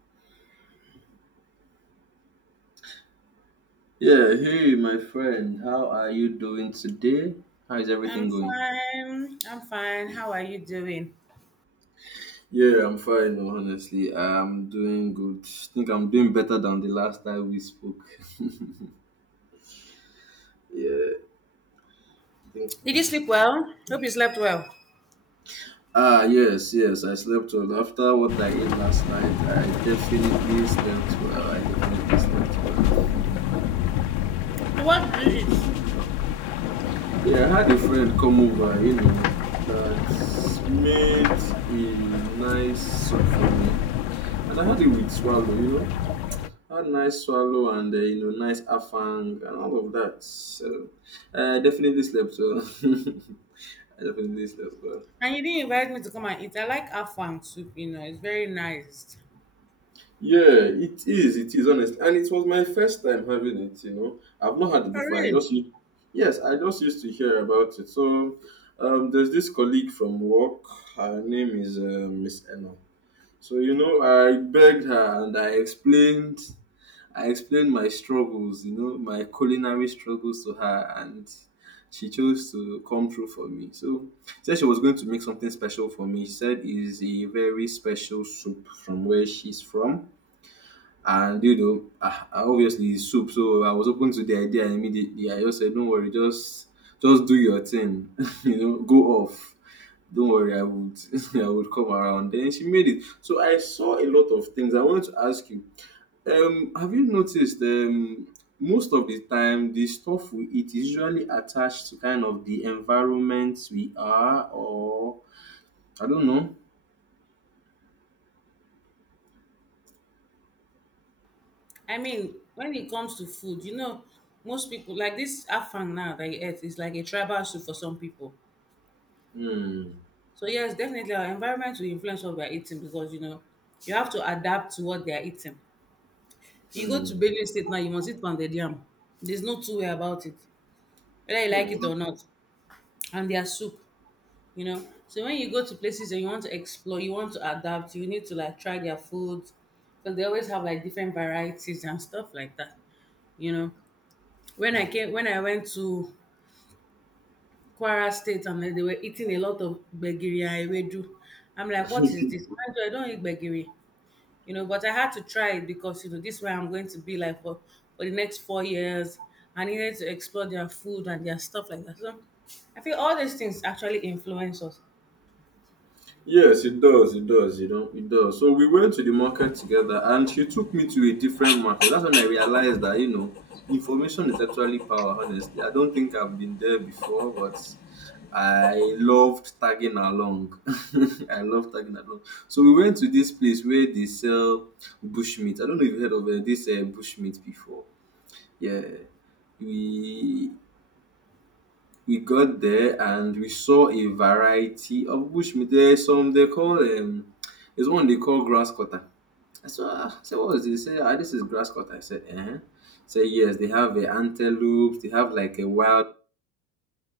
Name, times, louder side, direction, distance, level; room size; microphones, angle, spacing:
voice 1, 4.0-7.3 7.7-8.5 12.0-18.0 18.4-18.9 19.7-19.8 20.7-21.2 22.5-22.7 25.5-33.4 37.2-43.8 44.2-45.9 46.7-53.1 53.6-55.0 60.2-64.1 64.4-65.6 66.1-72.8 73.5-76.5 77.1-81.2 81.7-90.0 91.0-96.6 97.0-105.9 106.3-108.3 108.6-115.6 116.0-116.5 129.3-129.9 136.8-137.1 141.5-141.9 161.9-162.3 176.3-183.3 183.7-197.3 197.7-197.8 198.3-199.0 199.6-200.5 202.1-207.5 207.8-209.0 209.6-212.6 213.1-216.0, right 3 dB, 30° right, 2.0 m, -23 dB
voice 2, 8.0-11.1 22.8-24.8 34.8-35.7 55.2-59.0 64.9-65.4 121.9-124.0 124.4-128.3 130.4-133.4 133.8-135.6 136.7-138.8 139.2-140.4 141.3-142.2 143.0-143.8 144.6-149.4 150.0-152.7 153.4-153.7 154.6-156.1 157.8-163.7 164.5-167.6 168.0-169.2 169.6-172.2 172.5-174.8, equal, ahead, 0.6 m, -30 dB
sound 1, 28.3-46.5, left 13 dB, 70° left, 1.0 m, -25 dB
sound 2, 179.1-189.2, left 8 dB, 25° left, 1.1 m, -32 dB
17.0 x 5.9 x 3.7 m
supercardioid pair, 100°, 34 cm